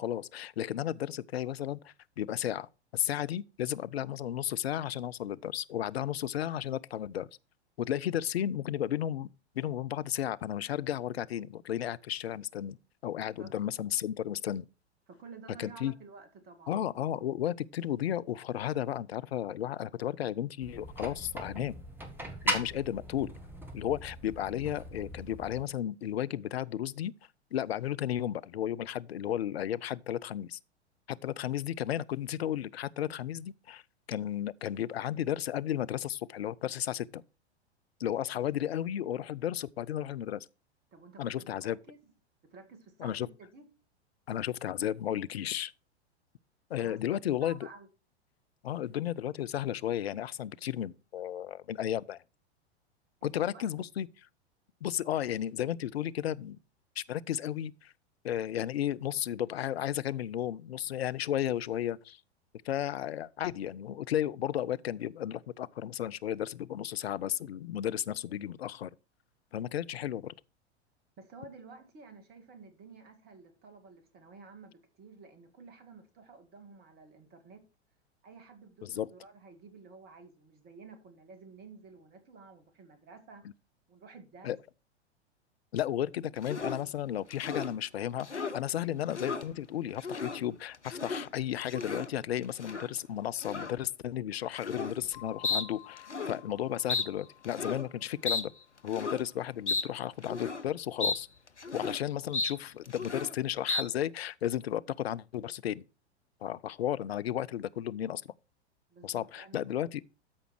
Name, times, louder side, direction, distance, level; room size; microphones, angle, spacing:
voice 1, 0.0-7.3 7.8-9.3 9.6-12.8 13.0-14.7 15.6-15.9 16.7-21.7 22.4-23.3 23.7-27.1 27.5-30.6 31.1-33.8 34.1-37.2 38.0-40.5 41.2-41.8 43.0-43.3 44.3-45.7 46.7-47.6 48.6-52.2 53.2-54.3 54.8-56.6 57.0-57.9 58.2-62.2 62.6-68.9 69.5-70.3 78.8-79.1 84.4-84.6 85.7-98.5 98.8-101.3 101.7-105.8 106.4-108.2 109.0-110.0, left 11 dB, 65° left, 0.5 m, -34 dB
voice 2, 15.1-16.7 40.9-42.0 42.4-43.7 46.8-47.0 47.4-47.9 53.2-53.6 55.2-55.3 71.2-77.6 78.2-83.4 83.9-84.6 108.9-109.6, right 4 dB, 30° right, 2.2 m, -52 dB
sound 1, 20.6-25.6, right 1 dB, 5° right, 1.7 m, -38 dB
sound 2, 86.4-86.8 87.3-87.7 88.2-88.6 89.0-89.4 89.9-90.4 90.7-91.3 91.6-92.1 92.6-92.9 93.4-93.7 94.6-95.0 95.4-95.7 96.0-96.4 96.9-97.1 97.4-97.9 98.3-98.4 98.9-99.2 99.7-99.9 100.2-100.7 101.0-101.2 101.5-102.0 102.3-102.5 102.9-103.3 103.7-103.8, left 4 dB, 85° left, 0.8 m, -34 dB
sound 3, 95.1-99.5, left 17 dB, 25° left, 3.4 m, -54 dB
13.0 x 5.1 x 4.5 m
figure-of-eight pair, 95°, 34 cm